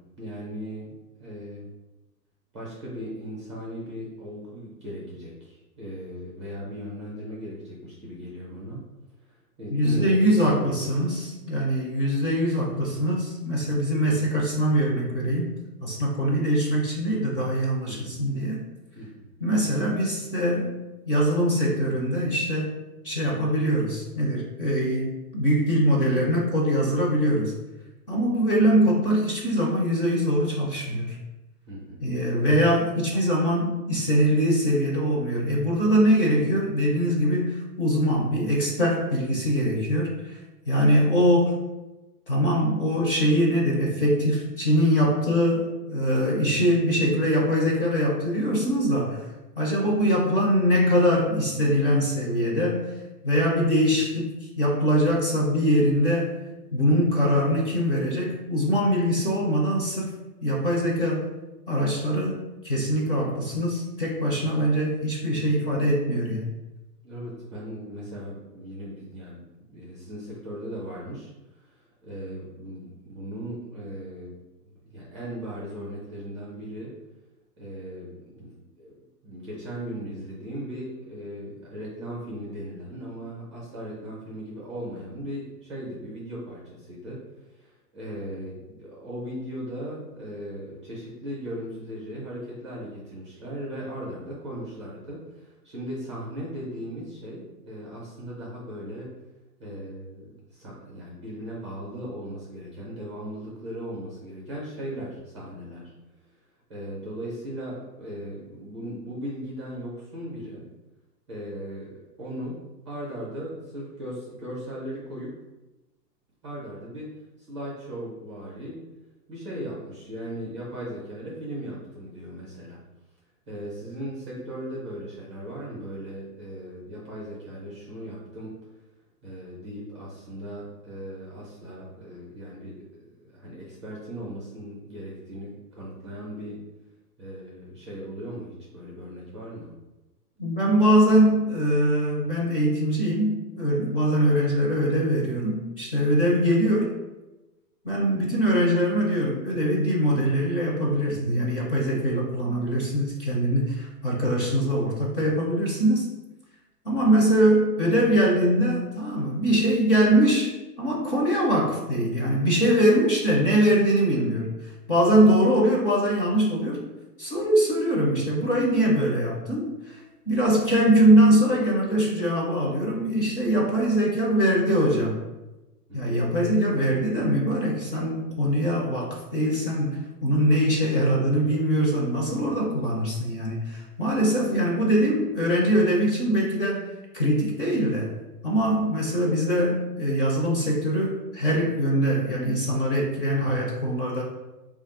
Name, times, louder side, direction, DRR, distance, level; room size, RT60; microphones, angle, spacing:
voice 1, 0.0-1.7 2.5-8.8 9.3-10.6 17.9-18.1 18.9-19.1 31.7-32.0 67.0-69.4 69.7-74.4 74.9-76.9 77.6-79.0 79.2-87.2 87.4-99.1 99.6-105.9 106.7-110.7 111.3-112.6 112.8-115.3 116.4-117.1 117.4-118.8 119.3-122.8 123.5-128.6 129.2-136.6 137.2-139.7 175.9-176.2 182.5-182.7, equal, 20° right, -5 dB, 0.5 m, -38 dB
voice 2, 9.7-15.5 15.8-18.6 19.4-20.7 21.1-22.7 23.0-27.5 28.1-31.2 32.0-40.4 40.7-41.6 42.3-49.2 49.6-52.9 53.2-56.4 56.7-60.1 60.4-61.3 61.7-66.5 140.4-146.9 147.8-156.1 156.8-166.8 167.2-170.0 170.3-175.2 175.9-188.1 188.4-194.2, equal, 35° left, -2 dB, 0.5 m, -22 dB
3.0 x 2.5 x 4.2 m, 1.0 s
hypercardioid pair, 170°, 48 cm